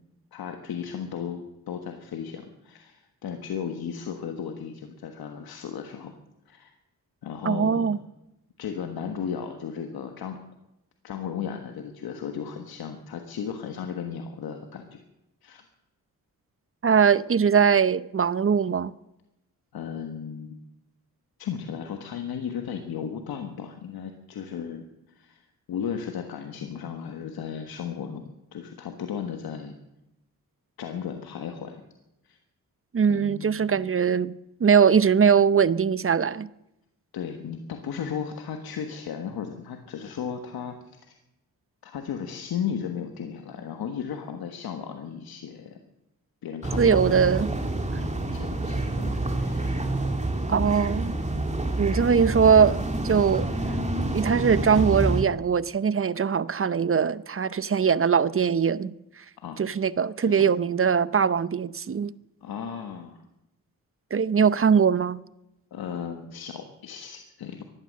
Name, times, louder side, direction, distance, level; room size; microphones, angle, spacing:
voice 1, 0.3-6.1 6.5-6.7 7.2-7.9 8.6-10.4 11.0-15.0 15.4-15.6 19.7-20.6 21.4-25.4 25.7-28.2 28.5-29.7 30.8-31.8 32.2-32.4 33.1-33.9 37.1-41.1 41.8-45.8 46.4-47.3 48.3-49.8 52.0-52.3 59.4-59.6 60.2-60.5 62.4-63.2 65.7-67.6, left 7 dB, 90° left, 1.5 m, -35 dB
voice 2, 7.4-8.0 16.8-18.9 32.9-34.3 34.6-36.5 46.8-47.5 50.5-51.1 51.8-53.5 54.1-58.9 59.6-62.1 64.1-65.2, right 6 dB, 35° right, 0.7 m, -21 dB
sound 1, 46.6-55.2, right 2 dB, 20° right, 2.7 m, -28 dB
16.5 x 11.5 x 6.5 m
cardioid pair, 60°, 36 cm